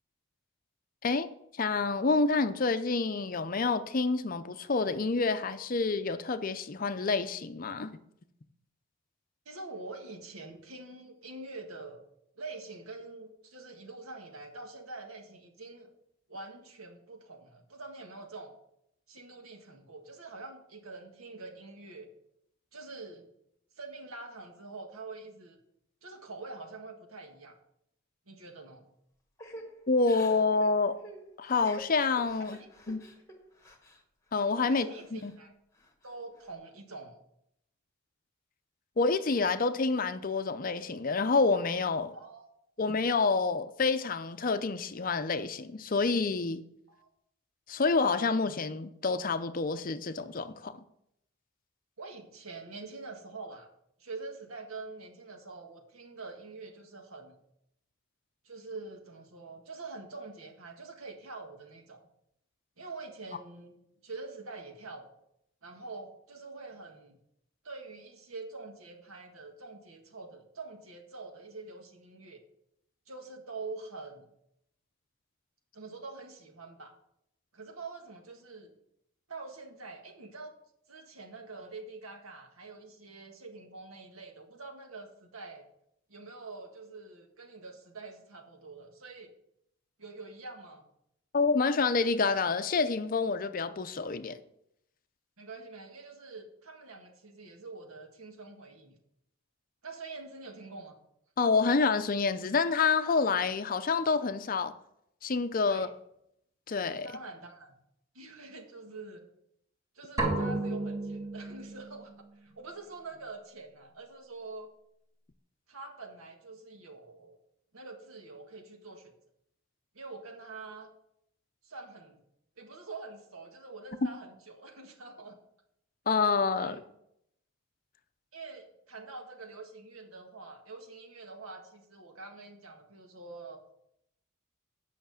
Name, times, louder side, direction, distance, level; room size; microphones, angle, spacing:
voice 1, 1.6-8.0 29.9-31.0 31.4-32.6 32.9-33.0 34.3-34.9 35.1-35.3 39.0-42.1 42.8-46.6 47.7-50.8 91.3-94.4 101.4-104.8 105.2-105.9 106.7-107.1 126.1-126.8, left 4 dB, 40° left, 0.5 m, -28 dB
voice 2, 9.5-12.0 12.4-15.9 16.3-18.5 19.1-22.1 22.7-23.3 23.7-25.6 26.0-27.6 28.3-28.9 32.5-32.7 34.7-35.5 36.0-37.2 42.1-42.4 46.9-47.1 52.0-53.7 54.0-57.4 58.4-62.0 62.8-65.1 65.6-67.2 67.6-72.4 73.1-74.3 75.7-76.9 77.5-78.7 79.3-80.5 80.9-85.7 86.1-89.3 90.0-90.9 95.4-99.0 99.8-101.0 105.7-105.9 107.0-107.8 108.1-109.3 109.9-114.7 115.7-117.4 117.7-119.1 119.9-120.9 121.6-122.2 122.6-125.4 126.6-126.8 128.3-133.6, right 3 dB, 85° right, 1.7 m, -45 dB
Crying sobbing / Breathing, 29.4-34.0 34.4-35.3 35.7-36.5, left 1 dB, 15° left, 1.2 m, -50 dB
sound 1, 110.2-112.0, right 2 dB, 15° right, 1.4 m, -32 dB
8.9 x 5.8 x 6.9 m
head